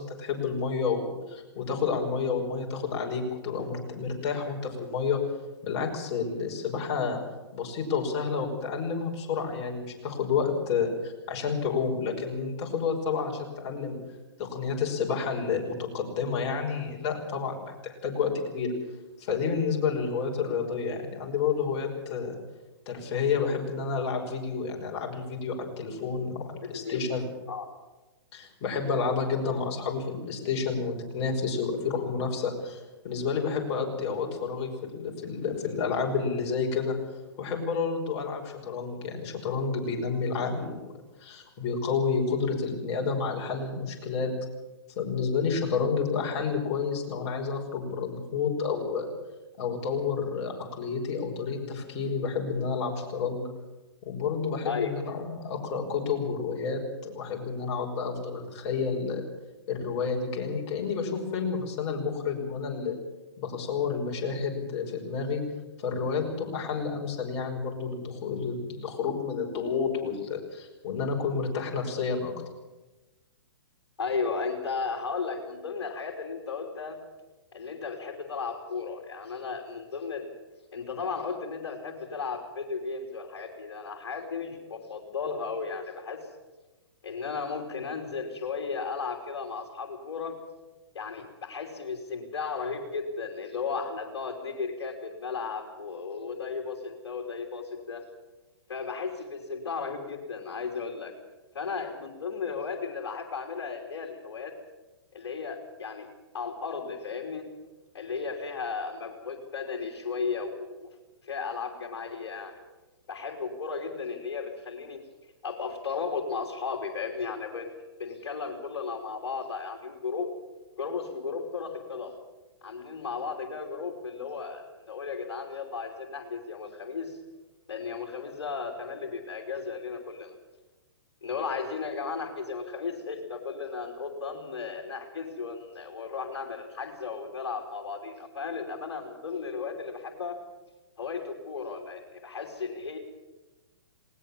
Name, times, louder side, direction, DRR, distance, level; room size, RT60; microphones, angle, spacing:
voice 1, 0.0-5.2 5.6-7.2 7.5-14.0 14.4-18.7 19.2-22.3 22.9-27.3 28.3-37.0 37.4-40.8 41.2-44.3 45.0-49.1 49.6-53.5 54.0-59.2 59.7-63.0 63.4-65.4 65.8-72.3, left 5 dB, 40° left, 0 dB, 5.5 m, -30 dB
voice 2, 26.7-27.0 27.5-27.7 54.6-55.0 74.0-77.0 77.5-80.3 80.7-86.3 87.0-90.4 90.9-98.0 98.7-101.1 101.5-104.5 105.1-106.1 106.3-107.5 107.9-110.9 111.2-112.6 113.1-115.0 115.4-120.3 120.8-122.1 122.6-127.2 127.7-130.3 131.2-140.4 141.0-143.0, left 5 dB, 70° left, 1 dB, 3.2 m, -35 dB
19.5 x 19.0 x 7.4 m, 1.1 s
hypercardioid pair, 125°, 14 cm